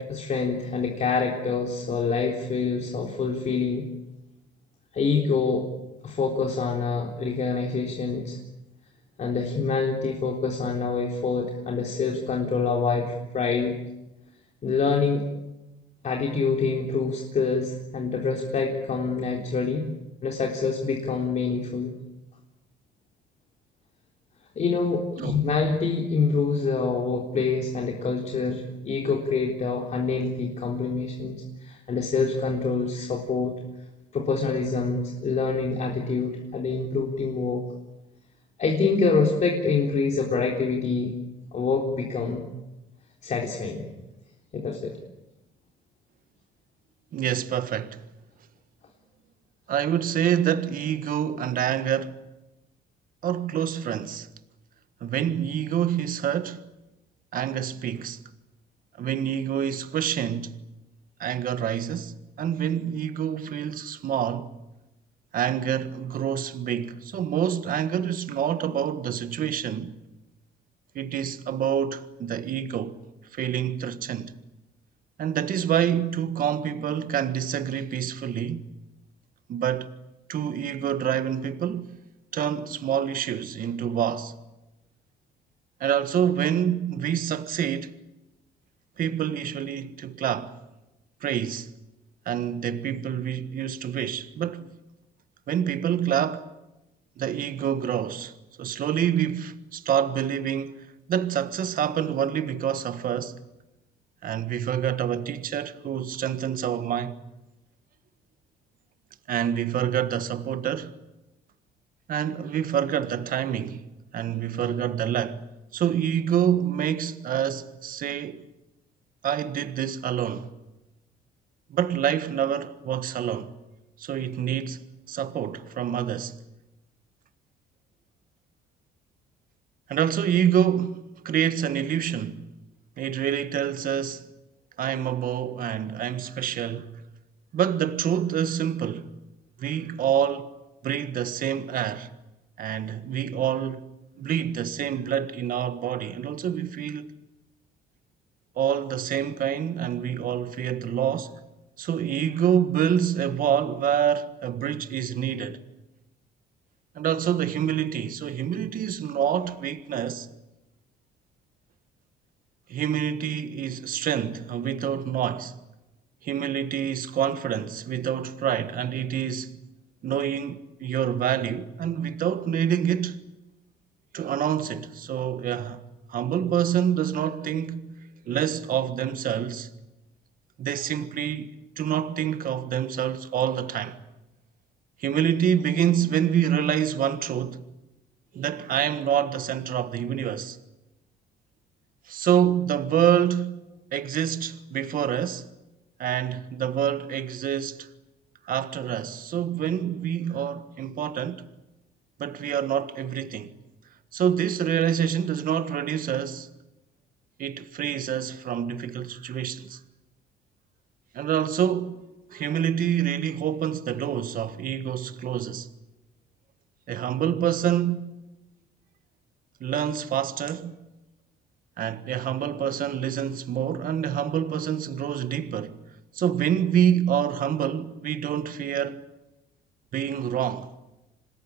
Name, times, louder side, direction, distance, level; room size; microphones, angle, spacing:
voice 1, 0.0-3.8 4.9-5.6 6.0-8.4 9.2-13.8 14.6-15.2 16.0-19.9 20.2-21.9 24.6-33.6 34.1-37.6 38.6-41.2 41.5-42.4 43.2-43.9 44.5-45.0, left 4 dB, 45° left, 3.7 m, -26 dB
voice 2, 47.1-48.0 49.7-52.2 53.2-54.3 55.0-56.6 57.3-58.2 59.0-60.5 61.2-64.5 65.3-69.9 70.9-73.0 73.3-74.3 75.2-78.6 79.5-79.9 80.3-81.9 82.3-84.3 85.8-87.9 89.0-90.5 91.2-91.7 92.2-94.7 95.5-96.5 97.2-98.3 98.6-100.7 101.1-103.4 104.2-107.2 109.3-110.9 112.1-113.8 114.1-115.4 115.7-118.4 119.2-120.5 121.7-123.5 124.0-126.3 129.9-132.4 133.0-134.2 134.8-136.9 137.5-139.1 139.6-140.5 140.8-142.1 142.6-143.9 144.2-147.1 148.6-151.3 151.8-155.6 156.9-160.3 162.7-165.5 166.2-169.6 170.0-173.2 174.1-177.9 178.2-179.7 180.6-184.0 185.0-187.6 188.3-190.6 192.1-193.6 193.9-195.4 196.0-197.9 198.4-201.4 202.2-203.5 204.1-206.5 207.4-209.8 211.1-212.0 212.3-215.7 216.9-218.1 219.6-220.8 221.8-225.8 226.1-229.0 229.9-230.7, right 9 dB, 55° right, 1.6 m, -27 dB
26.0 x 20.5 x 8.9 m
cardioid pair, 110°, 17 cm